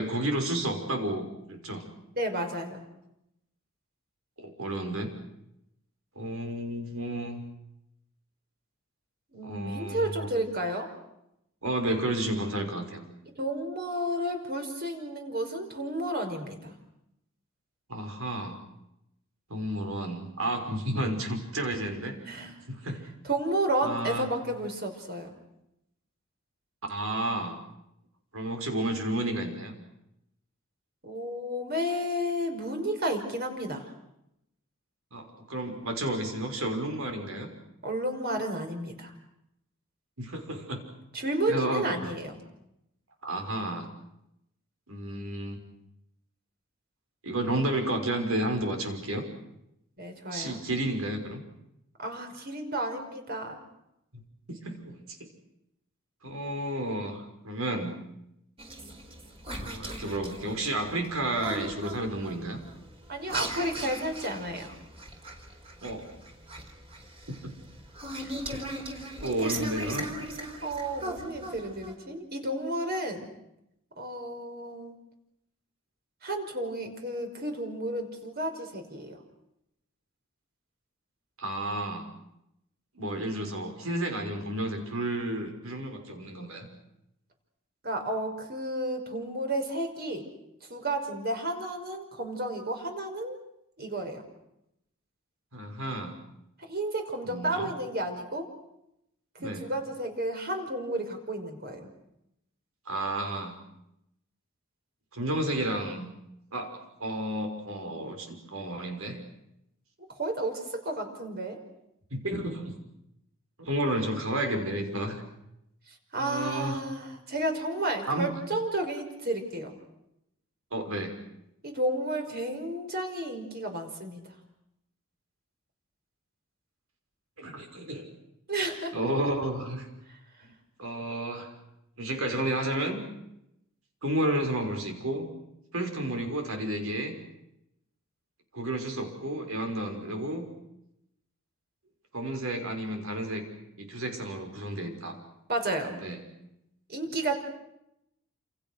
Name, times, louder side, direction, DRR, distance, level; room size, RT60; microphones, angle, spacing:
voice 1, 0.0-1.8 4.4-5.1 6.2-7.4 9.4-10.3 11.6-13.0 17.9-18.6 19.5-22.2 22.7-23.0 23.8-24.3 26.9-27.6 28.3-29.7 35.1-37.5 40.2-40.8 41.5-42.0 43.2-43.9 44.9-45.6 47.2-49.2 50.3-51.4 54.1-54.2 54.5-55.0 56.2-57.9 59.6-62.6 65.8-66.1 67.3-67.5 68.5-68.6 69.2-70.1 81.4-82.1 83.0-86.7 95.5-96.1 97.3-97.7 99.4-99.7 102.9-103.6 105.1-106.1 106.5-109.2 112.1-112.7 113.6-115.2 116.2-116.8 118.1-118.3 120.7-121.1 127.4-128.1 128.9-129.9 130.8-131.5 132.0-133.0 134.0-135.3 135.7-137.1 138.5-140.5 142.1-143.4 143.8-145.2 145.9-146.2, right 1 dB, 90° right, 5 dB, 6.0 m, -31 dB
voice 2, 2.1-2.8 9.3-10.9 13.4-16.7 22.3-22.5 23.2-25.4 31.0-33.9 37.8-39.1 41.1-42.4 50.0-50.6 52.0-53.6 63.1-64.7 68.2-68.3 69.5-69.6 70.6-73.3 74.0-74.9 76.2-79.2 87.8-90.3 90.6-93.4 93.8-94.2 96.6-98.5 99.4-101.9 110.1-111.6 115.9-119.7 121.6-124.2 128.5-129.0 130.1-130.4 145.5-146.0 146.9-147.4, right 1 dB, 50° right, 5 dB, 5.5 m, -32 dB
sound 1, 58.6-71.9, right 1 dB, 30° right, 4.5 m, -38 dB
29.0 x 28.0 x 6.5 m, 0.83 s
head